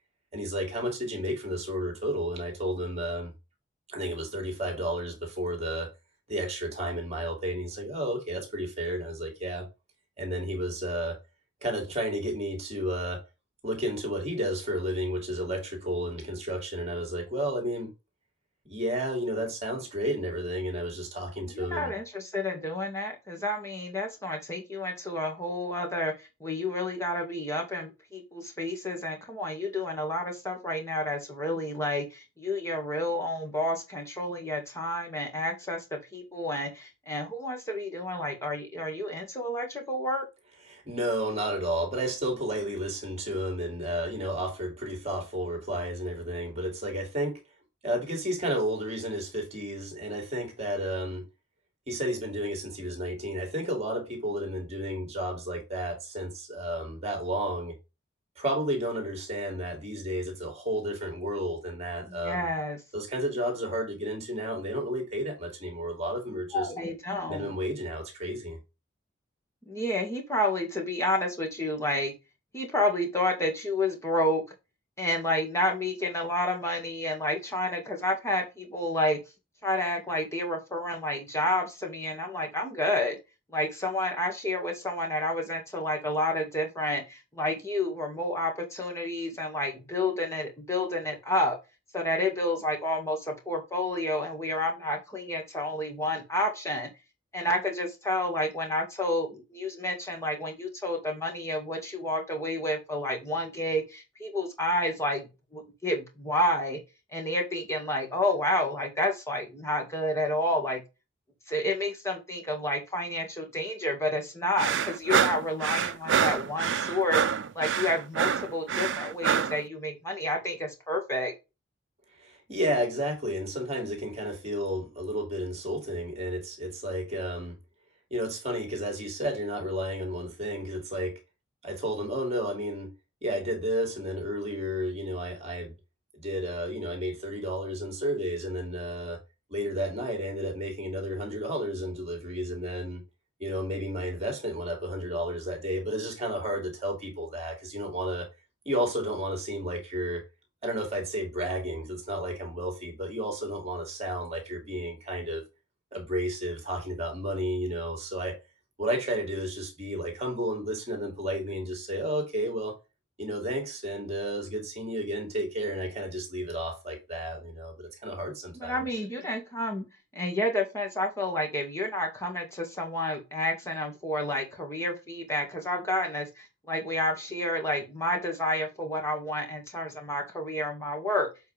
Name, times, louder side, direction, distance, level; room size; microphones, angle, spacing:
voice 1, 0.3-3.3 3.9-5.9 6.3-9.7 10.2-11.2 11.6-13.2 13.6-17.9 18.7-21.9 40.7-47.4 47.8-51.2 51.9-57.7 58.4-62.5 62.9-66.7 67.3-68.6 122.2-127.5 128.1-131.2 131.6-132.9 133.2-135.7 136.1-139.2 139.5-143.0 143.4-148.3 148.7-150.2 150.6-155.4 155.9-158.4 158.8-162.8 163.2-168.8, equal, 35° right, 2.7 m, -32 dB
voice 2, 21.5-40.2 62.1-62.8 66.5-67.6 69.7-72.1 72.5-74.4 75.0-79.2 79.6-83.2 83.5-91.6 91.9-96.9 97.3-106.8 107.1-110.8 111.5-121.3 168.6-169.9 170.2-181.3, left 1 dB, 15° left, 2.1 m, -30 dB
sound 1, 114.6-119.6, right 7 dB, 70° right, 0.4 m, -26 dB
7.8 x 4.6 x 3.5 m
head